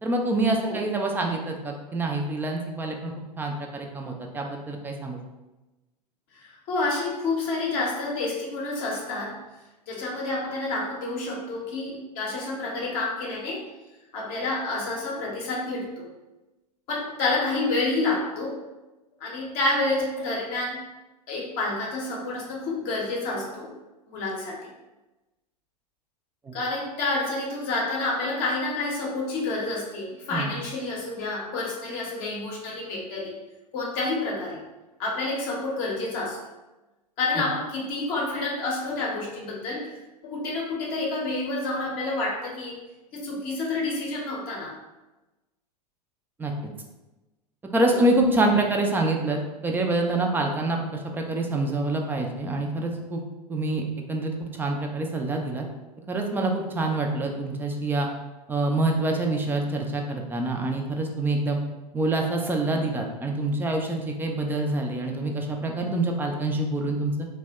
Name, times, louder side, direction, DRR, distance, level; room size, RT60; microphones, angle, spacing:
voice 1, 0.0-5.2 26.4-26.5 30.3-30.6 46.4-46.7 47.7-53.2 53.5-55.6 56.1-58.1 58.5-61.6 61.9-67.3, right 2 dB, 10° right, 1 dB, 0.3 m, -26 dB
voice 2, 6.3-9.4 9.9-13.7 14.1-16.1 16.9-18.6 19.2-20.9 21.3-23.7 24.1-24.7 26.5-33.4 33.7-34.6 35.0-36.4 37.2-40.0 40.2-42.8 43.1-44.8 47.9-48.0, left 2 dB, 45° left, -3 dB, 0.7 m, -29 dB
2.7 x 2.1 x 3.4 m, 1.1 s
hypercardioid pair, 95°, 21 cm